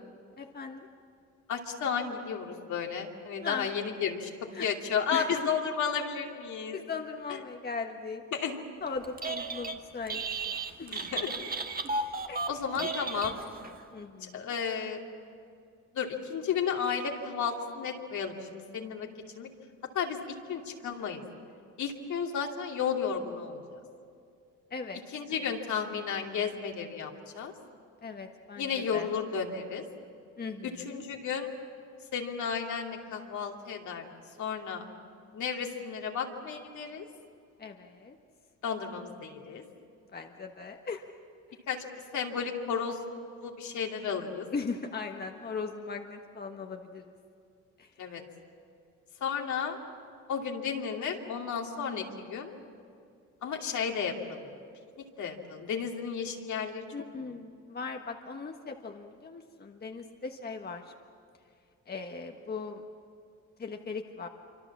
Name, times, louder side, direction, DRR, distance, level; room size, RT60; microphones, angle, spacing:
voice 1, 0.4-0.9 3.4-3.7 4.5-4.7 5.1-5.4 6.7-10.9 12.3-12.5 13.9-14.5 24.7-25.0 25.3-25.5 28.0-29.1 30.4-31.0 37.6-38.2 40.1-41.0 41.5-41.6 44.5-47.1 47.8-47.9 56.9-60.9 61.9-62.8 63.6-64.3, left 4 dB, 30° left, 4 dB, 1.4 m, -39 dB
voice 2, 1.5-4.3 4.6-6.8 7.3-7.4 8.3-8.6 10.8-11.3 12.5-13.4 14.2-15.0 15.9-19.1 19.3-19.5 19.9-21.2 21.8-23.8 25.1-27.5 28.6-29.8 30.6-31.5 32.1-34.1 34.4-34.8 35.3-37.0 38.6-39.6 41.7-41.9 42.1-43.0 43.4-44.5 48.0-48.2 49.2-49.8 50.3-52.5 53.4-54.4 55.2-56.8, left 6 dB, 70° left, 1 dB, 2.7 m, -33 dB
Telephone, 9.0-9.8 10.1-13.8, right 3 dB, 30° right, 1.5 m, -34 dB
26.0 x 25.0 x 7.3 m, 2.4 s
cardioid pair, 90°, 30 cm